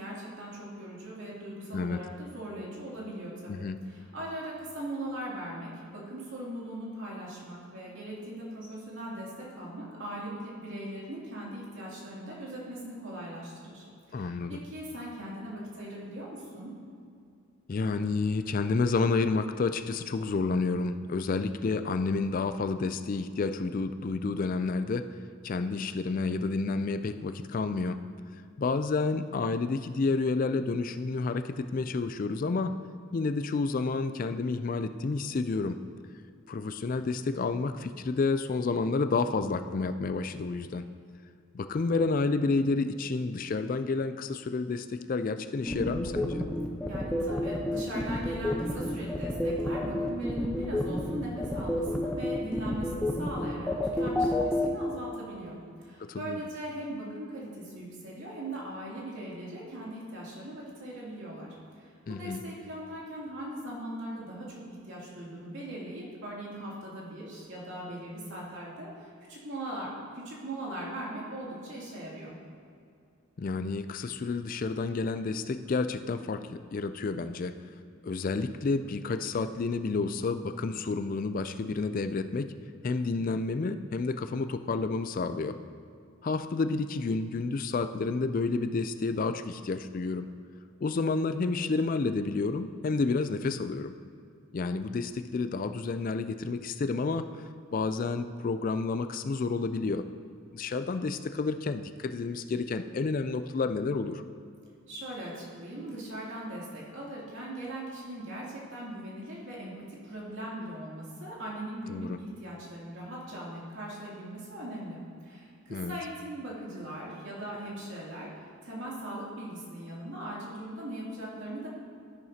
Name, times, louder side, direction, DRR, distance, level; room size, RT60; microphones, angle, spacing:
voice 1, 0.0-16.7 46.9-68.9 69.3-72.3 104.9-121.7, right 1 dB, 60° right, -6 dB, 2.7 m, -40 dB
voice 2, 3.5-3.8 14.1-14.6 17.7-25.1 25.4-28.0 28.6-32.7 33.1-35.8 36.5-40.8 41.5-46.5 56.0-56.4 62.1-62.4 73.4-77.5 78.0-82.5 82.8-85.6 86.2-90.3 90.8-93.9 94.5-100.1 100.5-104.2 111.9-112.2 115.7-115.9, left 3 dB, 40° left, 10 dB, 0.3 m, -30 dB
sound 1, 45.7-54.7, left 1 dB, 5° left, 0.7 m, -29 dB
12.5 x 10.5 x 2.8 m, 2.5 s
head